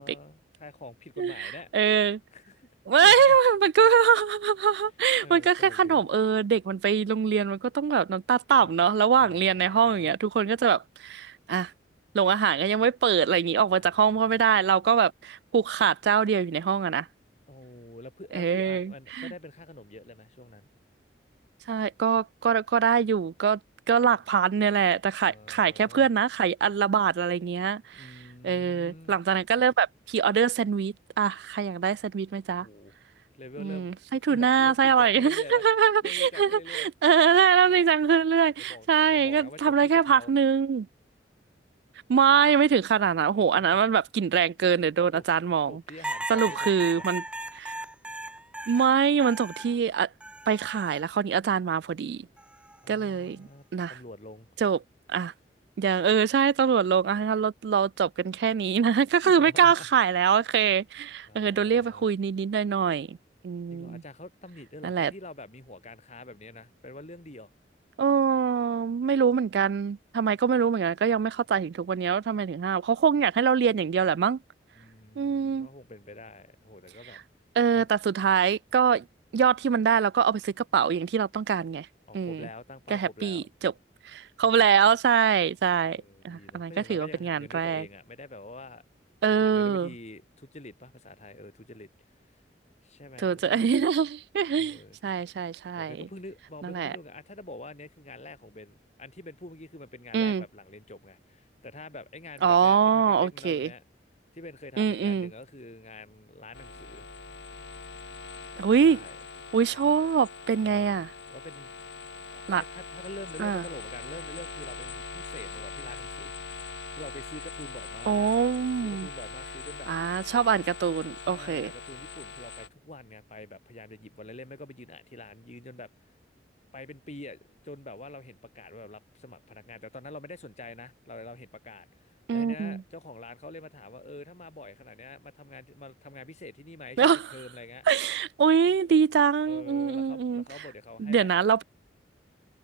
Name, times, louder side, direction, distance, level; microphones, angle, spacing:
voice 1, 0.0-1.7 2.3-2.7 3.0-3.4 3.8-3.9 5.2-6.0 8.6-8.7 9.2-10.1 13.8-14.6 17.5-20.7 25.3-26.1 27.9-29.2 32.6-32.9 33.3-33.9 34.3-35.6 36.0-36.9 38.7-40.3 43.3-43.8 44.7-44.8 45.1-45.2 45.7-47.1 52.8-54.5 59.2-59.9 61.3-62.1 63.7-67.5 74.8-77.2 77.7-77.9 82.1-83.5 85.8-88.8 89.3-91.9 92.8-93.9 94.6-95.0 95.7-103.8 104.3-107.1 108.8-109.2 109.8-110.1 110.6-111.0 111.3-118.3 118.8-119.9 121.3-125.9 126.7-127.4 127.6-137.8 139.5-141.3, left 2 dB, 40° left, 5.9 m, -46 dB
voice 2, 1.2-2.2 2.9-11.7 12.1-17.1 18.3-19.3 21.7-23.6 23.9-28.1 28.4-32.7 33.6-33.9 34.2-40.9 42.1-45.8 46.3-47.2 47.6-47.7 48.7-50.1 50.5-52.3 52.9-53.9 54.6-54.8 55.1-55.3 55.8-63.2 63.4-64.0 64.8-65.1 68.0-74.4 75.2-75.7 77.6-79.0 79.3-81.9 82.1-82.5 82.9-83.7 84.1-87.9 89.2-89.9 93.2-96.1 96.6-96.9 100.1-100.4 102.4-103.7 104.8-105.3 108.6-109.0 109.5-111.1 112.5-112.6 113.4-113.6 118.1-119.1 119.9-121.7 132.3-132.8 137.0-137.2 137.9-140.4 141.0-141.6, right 7 dB, 65° right, 0.3 m, -23 dB
sound 1, 46.0-49.7 50.2-51.0 52.4-52.8, right 1 dB, 5° right, 0.7 m, -36 dB
sound 2, 106.5-122.7, left 4 dB, 85° left, 3.1 m, -41 dB
head